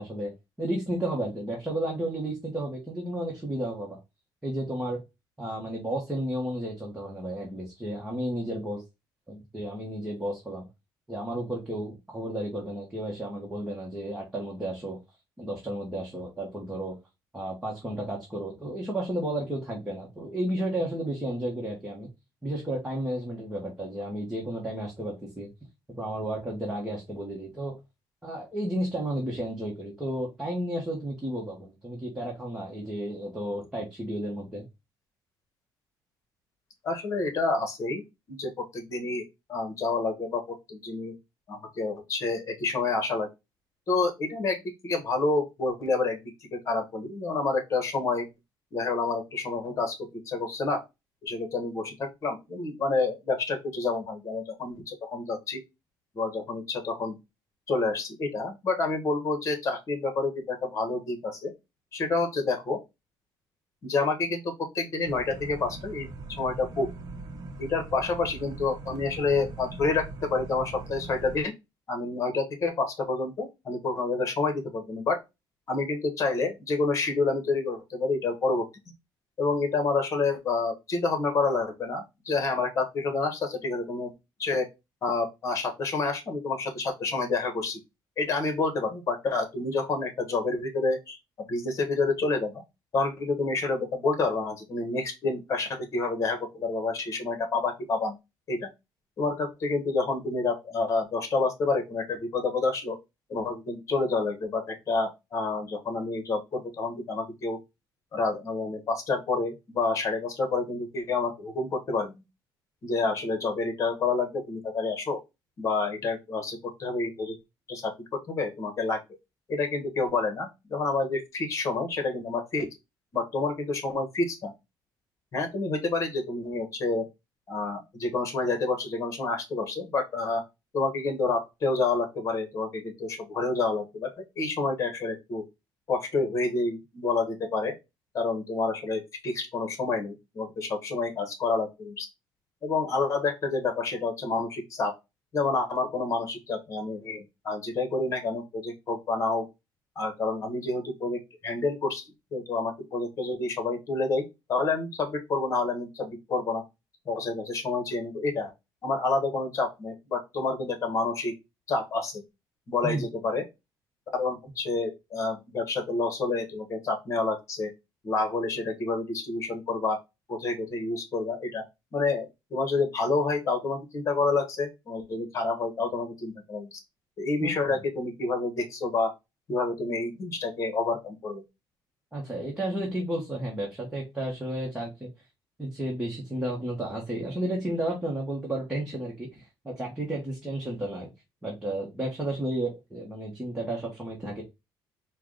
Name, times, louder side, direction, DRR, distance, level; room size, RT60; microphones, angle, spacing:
voice 1, 0.0-4.0 4.4-5.0 5.4-8.8 9.3-10.6 11.1-15.0 15.4-17.0 17.3-22.1 22.4-25.5 26.0-27.8 28.2-34.7 162.8-163.1 177.4-177.8 182.1-185.1 185.6-191.1 191.4-194.4, right 1 dB, 10° right, -3 dB, 1.2 m, -32 dB
voice 2, 36.8-39.2 39.5-41.1 41.5-43.3 43.9-48.3 48.7-50.8 51.2-55.6 56.1-57.1 57.7-61.5 61.9-62.8 63.8-66.9 67.6-71.5 71.9-75.2 75.7-78.7 79.4-84.1 84.4-84.7 85.0-87.8 88.2-91.2 91.5-92.6 92.9-98.1 98.5-98.7 99.2-103.0 103.3-107.6 108.1-112.2 112.8-115.2 115.6-117.3 117.7-119.0 119.5-122.7 123.1-124.5 125.3-127.1 127.5-130.4 130.7-135.4 135.9-137.7 138.1-142.1 142.6-144.9 145.3-149.5 149.9-152.0 152.3-156.6 157.1-158.5 158.8-161.3 161.7-162.2 162.7-163.4 164.1-167.7 168.0-170.0 170.3-171.6 171.9-176.8 177.2-179.1 179.5-181.4, left 3 dB, 40° left, 5 dB, 1.3 m, -28 dB
sound 1, 65.1-71.4, right 3 dB, 50° right, 0.8 m, -41 dB
4.6 x 2.4 x 3.8 m, 0.23 s
cardioid pair, 135°, 8 cm